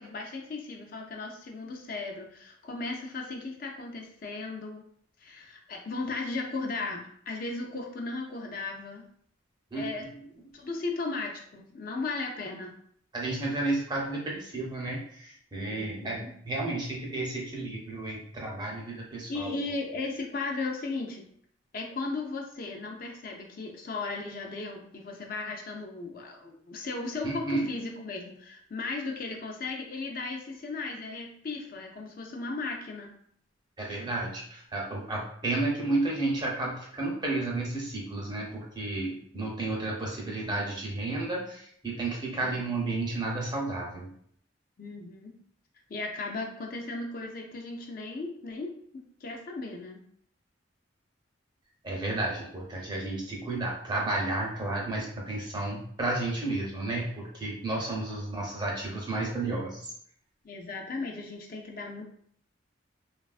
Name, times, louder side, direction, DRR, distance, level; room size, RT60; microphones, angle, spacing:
voice 1, 0.0-4.8 5.2-9.1 9.7-10.1 10.4-12.7 15.7-16.3 19.3-21.2 21.7-33.1 42.4-42.7 44.8-45.3 45.9-48.7 49.2-50.0 60.4-62.0, left 3 dB, 45° left, 1 dB, 0.4 m, -36 dB
voice 2, 13.1-19.5 27.2-27.7 33.8-44.1 51.8-59.9, right 2 dB, 20° right, -3 dB, 0.6 m, -32 dB
3.1 x 2.3 x 2.3 m, 0.63 s
head